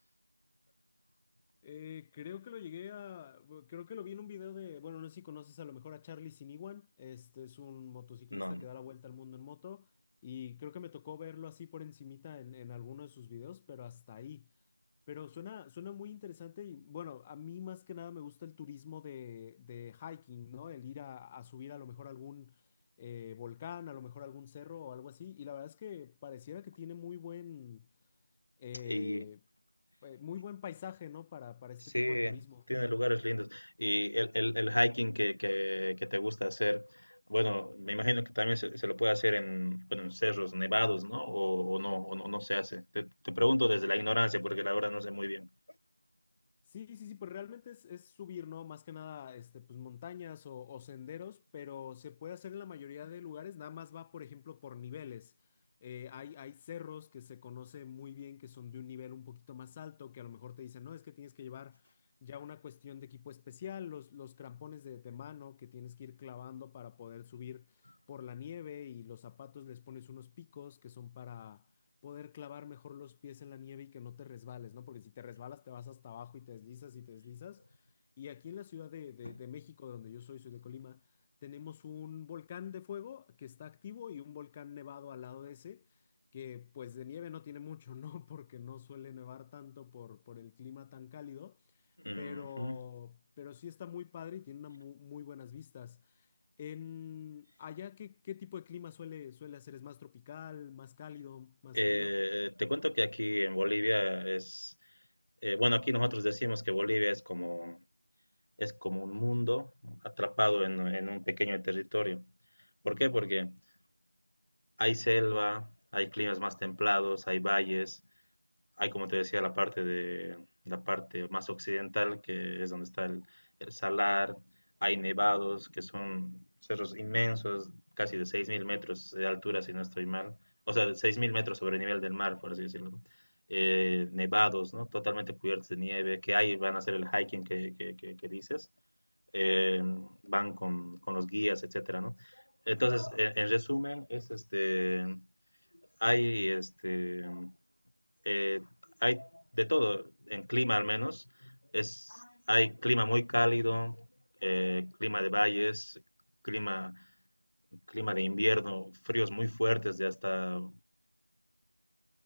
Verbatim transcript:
Eh, creo que lo llegué a, bu- creo que lo vi en un video de, bueno, no sé si conoces a lo mejor a Charlie Siniwan, este es un motociclista No. que da la vuelta al mundo en moto y creo que me tocó verlo así por encimita en, en alguno de sus videos, pero hasta ahí. Pero suena, suena muy interesante y bueno, a mí más que nada me gusta el turismo de, de hiking, ¿no? El ir a, a subir a lo mejor algún eh, volcán, a lo mejor algún cerro o algo así y la verdad es que pareciera que tiene muy buen Sí, eh, eh, muy buen paisaje, ¿no? Para, para este tipo de sí, turismo. tiene lugares lindos. Y el, el- el hiking que, que- que te gusta hacer, bueno, me imagino que también se, se lo puede hacer en, bueno, en cerros nevados, ¿no? O, o no, o no, no se hace. Te, te pregunto desde la ignorancia, porque la verdad no sé muy bien. Sí, sí, sí, pues realmente es, es subir, ¿no? Más que nada, este, pues montañas o, o senderos, pero se puede hacer en la mayoría de lugares, nada más va, por ejemplo, por niveles. Eh, hay, hay cerros que se conoce muy bien que son de un nivel un poquito más alto, que a lo mejor te dicen, no, es que tienes que llevar ya una cuestión de equipo especial, los, los crampones de, de mano que tienes que ir clavando para poder subir por la nieve y los zapatos les pones unos picos que son para poder clavar mejor los pies en la nieve y que no te resbales, ¿no? Porque si te resbalas te vas hasta abajo y te deslizas y te deslizas. Y aquí en la Ciudad de, de, de México, de donde yo soy, soy de Colima, tenemos un volcán de fuego que está activo y un volcán nevado al lado de ese, que pues de nieve no tiene mucho, ¿no? Porque no suele nevar tanto por, por el clima tan cálido, Ujú. pero, pero sí está muy padre y tiene una mu- muy buenas vistas. En allá, ¿qué, qué tipo de clima suele, suele hacer? ¿Es más tropical, más cálido, más frío? Eh, te cuento que aquí en Bolivia es, eh, bueno, aquí nosotros decimos que Bolivia es como, es como un mundo atrapado en, en un pequeño territorio. ¿Por qué? Porque hay selva, hay climas más templados, hay valles, hay, como te decía, la parte de la parte más occidental, que es donde está el, el salar, hay nevados, que son cerros inmensos, casi de seis mil metros de altura, si no estoy mal, o sea, de seis mil metros sobre el nivel del mar, por así decirlo. Eh, nevados, ¿no? Totalmente cubiertos de nieve, que ahí van a hacer el hiking que, que, que, que dices, eh, van con, con, los guías, etcétera, ¿no? Entonces, en, en resumen, es este, hay este, eh, hay de todo, en clima al menos. Es, hay clima muy cálido, eh, clima de valles, clima, clima de invierno, fríos muy fuertes de hasta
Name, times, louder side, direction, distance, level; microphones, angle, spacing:
voice 1, 1.6-9.9 10.2-14.5 15.1-22.6 23.0-27.9 28.6-29.4 30.0-32.6 46.7-55.3 55.8-71.7 72.0-77.6 78.2-81.0 81.4-85.9 86.3-91.6 92.2-96.3 96.6-102.1, left 9 dB, 10° left, 1.1 m, -46 dB
voice 2, 8.3-8.7 28.9-29.2 31.9-32.4 32.7-45.5 79.2-79.3 92.0-92.8 101.7-104.7 105.4-107.8 108.6-112.3 112.8-113.6 114.8-118.0 118.8-123.3 123.6-124.4 124.8-126.4 126.7-130.4 130.7-133.0 133.5-138.7 139.3-142.3 142.7-145.3 146.0-147.5 148.3-148.7 149.0-154.1 154.4-156.0 156.4-157.0 157.9-160.8, left 1 dB, 60° left, 0.5 m, -32 dB
figure-of-eight pair, 170°, 0 cm